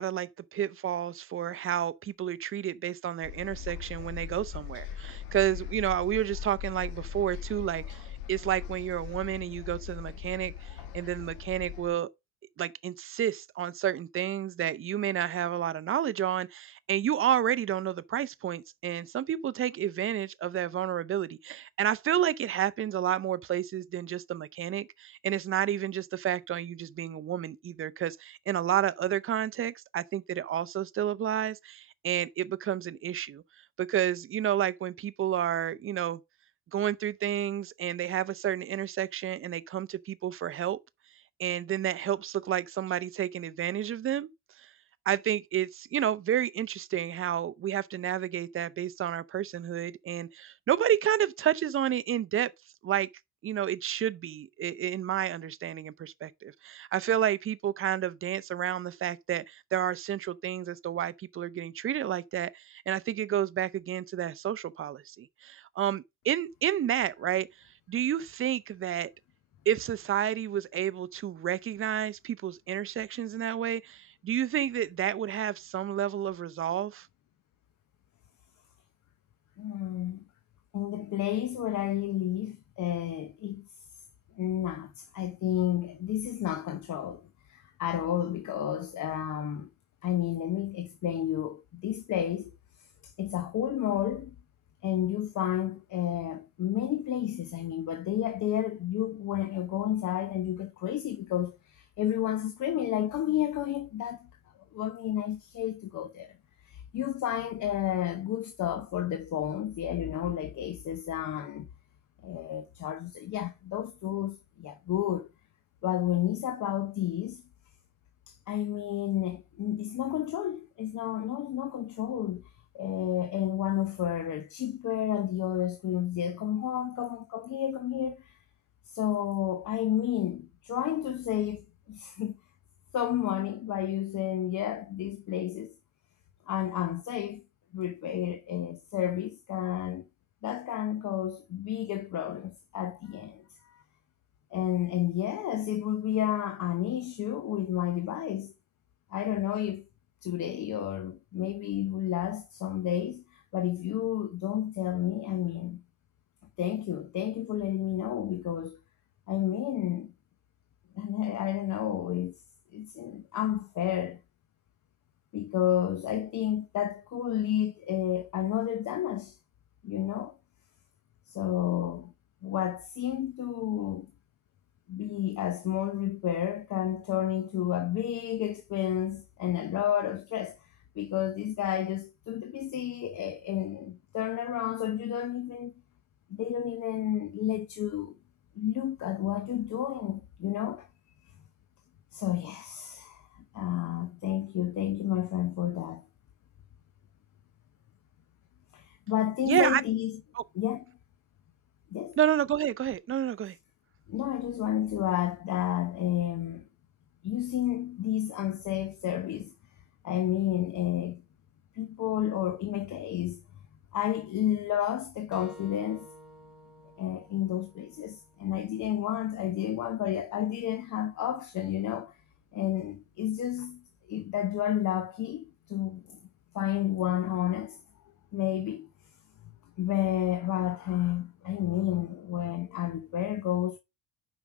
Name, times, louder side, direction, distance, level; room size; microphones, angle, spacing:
voice 1, 0.0-12.1 12.6-33.4 33.8-36.2 36.7-40.8 41.4-44.3 44.6-44.7 45.1-52.5 52.8-53.1 53.4-67.5 67.9-69.1 69.7-77.1 199.4-199.8 200.4-200.5 202.2-203.6, right 10 dB, 35° right, 0.5 m, -30 dB
sound 1, 3.2-11.9, left 10 dB, 85° left, 1.6 m, -40 dB
voice 2, 79.6-80.2 80.7-83.7 84.4-89.7 90.0-92.5 93.0-94.3 94.8-104.3 104.7-106.3 106.7-111.7 112.2-115.3 115.8-117.4 118.3-122.4 122.7-128.4 128.9-132.4 132.9-135.7 136.5-137.4 137.7-140.0 140.4-143.4 144.5-148.5 149.1-149.8 150.2-155.8 156.6-158.8 159.3-160.1 160.9-162.4 162.7-164.2 165.3-169.4 169.8-170.4 171.3-172.1 172.4-174.1 174.9-180.6 181.0-185.7 186.3-188.1 188.6-190.9 192.1-193.2 193.5-196.0 198.7-200.2 200.5-200.8 201.9-202.2 204.1-206.7 207.2-209.5 210.0-211.2 211.7-213.4 213.9-216.1 217.0-222.1 222.5-223.8 224.1-226.2 226.5-227.8 228.3-228.9 229.8-233.8, left 12 dB, 55° left, 0.9 m, -31 dB
sound 2, 215.3-220.4, right 1 dB, ahead, 2.7 m, -53 dB
5.7 x 5.3 x 6.0 m
cardioid pair, 90°, 36 cm